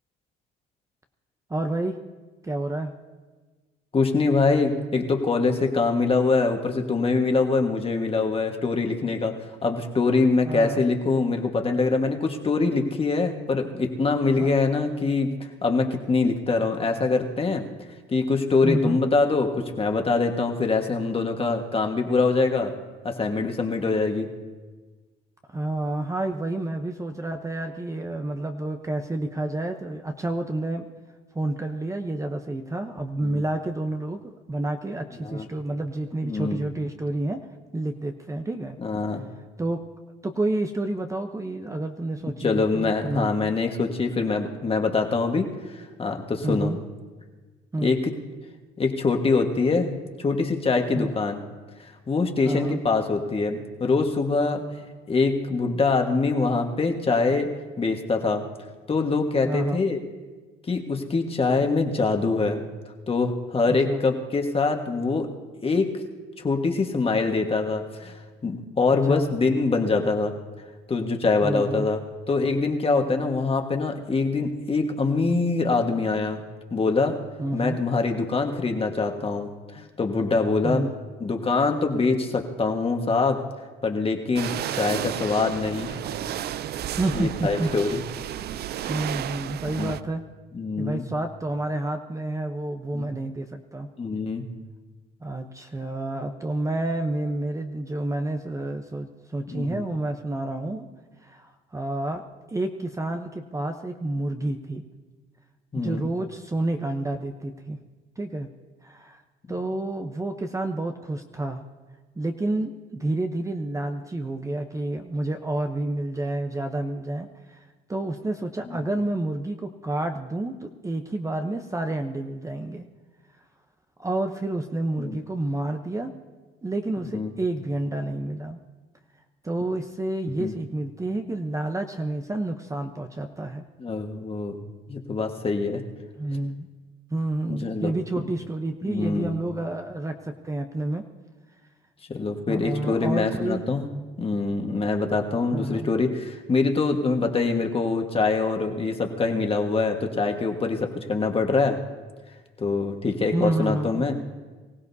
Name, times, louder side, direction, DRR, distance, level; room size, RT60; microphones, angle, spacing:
voice 1, 1.5-2.0 2.4-2.9 10.4-10.8 14.4-14.5 18.6-19.0 25.5-30.9 31.3-37.5 37.7-38.8 39.6-39.8 40.2-43.5 46.4-46.8 47.7-47.9 50.9-51.2 52.4-52.8 59.4-59.8 63.7-64.0 68.9-69.3 71.4-71.9 77.4-77.8 80.6-80.9 86.9-87.7 88.9-90.2 90.8-93.9 95.2-100.9 101.2-104.8 105.7-107.8 108.2-108.5 108.8-109.2 109.5-111.6 112.2-122.8 124.0-126.1 126.6-128.6 129.4-133.7 136.2-136.7 137.1-141.0 142.5-143.6 145.5-145.9 153.3-154.1, right 2 dB, 15° right, 5 dB, 0.8 m, -29 dB
voice 2, 3.9-9.4 9.6-15.3 15.6-17.7 18.1-22.7 23.0-24.3 33.2-33.4 35.2-35.5 36.2-36.6 38.8-39.2 42.4-46.7 47.8-48.1 48.8-51.4 52.1-54.8 55.1-57.5 57.8-58.4 58.9-60.0 60.7-62.6 63.1-65.3 65.6-65.9 66.4-68.1 68.4-70.3 70.9-72.0 72.3-76.4 76.7-77.2 77.5-80.8 81.2-83.4 83.8-86.0 87.1-88.0 89.8-89.9 90.5-91.0 92.9-93.1 94.0-94.4 99.5-99.8 105.7-106.1 125.0-125.2 127.1-127.3 130.4-130.5 133.8-134.6 134.9-135.8 137.5-137.9 138.8-139.3 142.1-143.9 144.2-151.8 152.6-154.1, left 3 dB, 30° left, 4 dB, 1.6 m, -24 dB
sound 1, 84.3-90.0, right 11 dB, 55° right, 0.5 m, -32 dB
24.0 x 16.0 x 2.8 m, 1.3 s
supercardioid pair, 90°, 20 cm